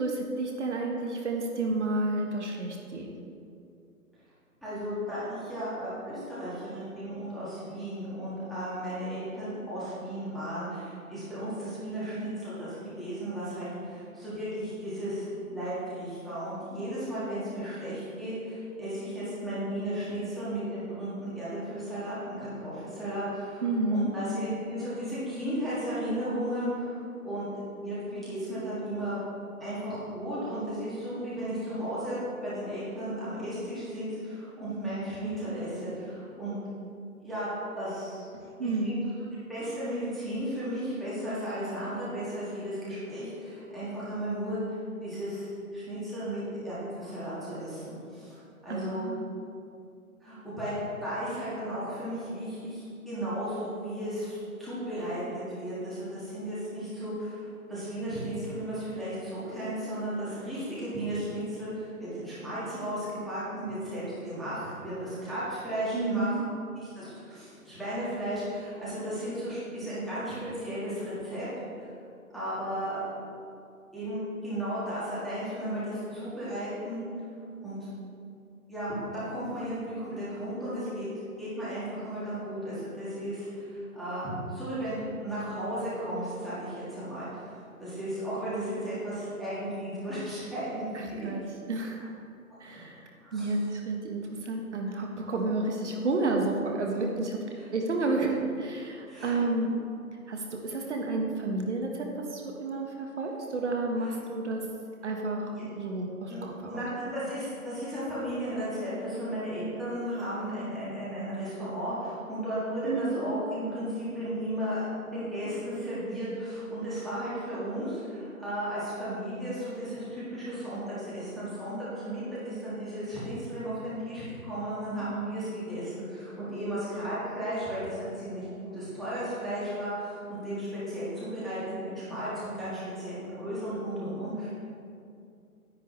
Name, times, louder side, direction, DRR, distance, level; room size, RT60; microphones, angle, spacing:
voice 1, 0.0-3.1 23.6-24.1 38.6-39.0 48.7-49.2 65.9-66.4 90.9-91.4 91.7-92.0 92.6-93.0 93.3-97.4 97.7-99.7 100.3-104.7 105.0-106.8 112.9-113.2, right 2 dB, 50° right, 1 dB, 1.2 m, -30 dB
voice 2, 4.6-27.5 27.8-29.2 29.6-36.5 37.2-37.5 37.8-38.3 38.6-39.0 39.5-44.6 45.0-45.5 45.7-48.4 48.6-49.1 50.2-66.4 66.8-71.5 71.8-71.9 72.3-73.2 73.9-77.0 77.6-77.9 78.7-81.1 81.4-91.2 93.2-93.8 97.5-97.7 99.1-99.4 104.0-104.1 105.4-105.6 106.3-106.4 106.7-114.9 115.1-131.6 131.9-134.5, right 1 dB, ahead, -12 dB, 1.5 m, -35 dB
10.5 x 10.0 x 3.1 m, 2.4 s
figure-of-eight pair, 145°, 45 cm